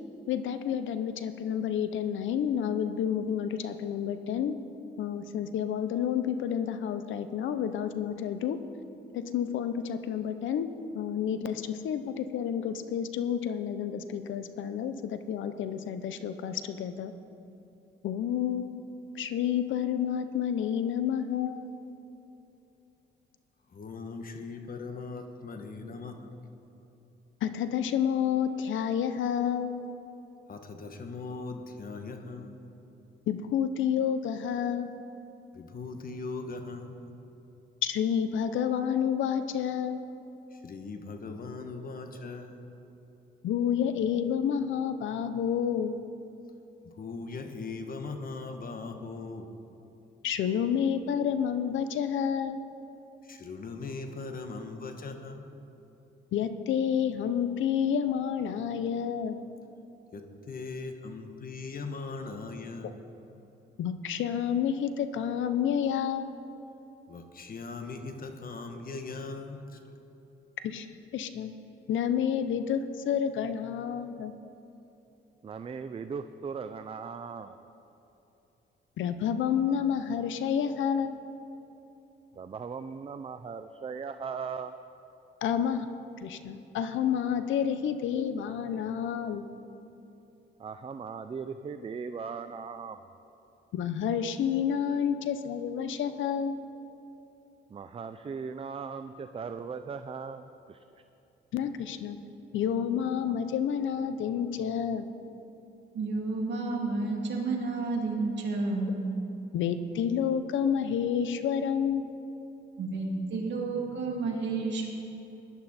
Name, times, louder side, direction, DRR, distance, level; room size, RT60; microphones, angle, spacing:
voice 1, 0.3-4.6 5.0-8.6 9.1-17.1 18.0-18.7 19.1-21.9 27.4-29.8 33.3-34.9 37.8-40.0 43.4-46.0 50.2-52.6 56.3-59.4 63.8-66.3 70.6-70.9 71.1-71.5 71.9-74.3 79.0-81.2 85.4-85.9 86.2-89.5 93.7-96.6 101.5-102.2 102.5-105.1 109.5-112.1, left 8 dB, 75° left, 10 dB, 0.8 m, -29 dB
voice 2, 23.7-26.3 30.5-32.6 35.5-37.1 40.5-42.7 46.8-49.6 53.2-55.5 60.1-62.9 67.1-69.8, left 3 dB, 45° left, 6 dB, 1.4 m, -40 dB
voice 3, 75.4-77.5 82.3-84.7 90.6-93.0 94.9-95.0 97.7-100.8, right 5 dB, 30° right, 9 dB, 0.5 m, -38 dB
voice 4, 105.9-108.9 112.8-114.9, right 3 dB, 65° right, -1 dB, 2.9 m, -31 dB
18.0 x 11.5 x 4.4 m, 3.0 s
cardioid pair, 90°, 20 cm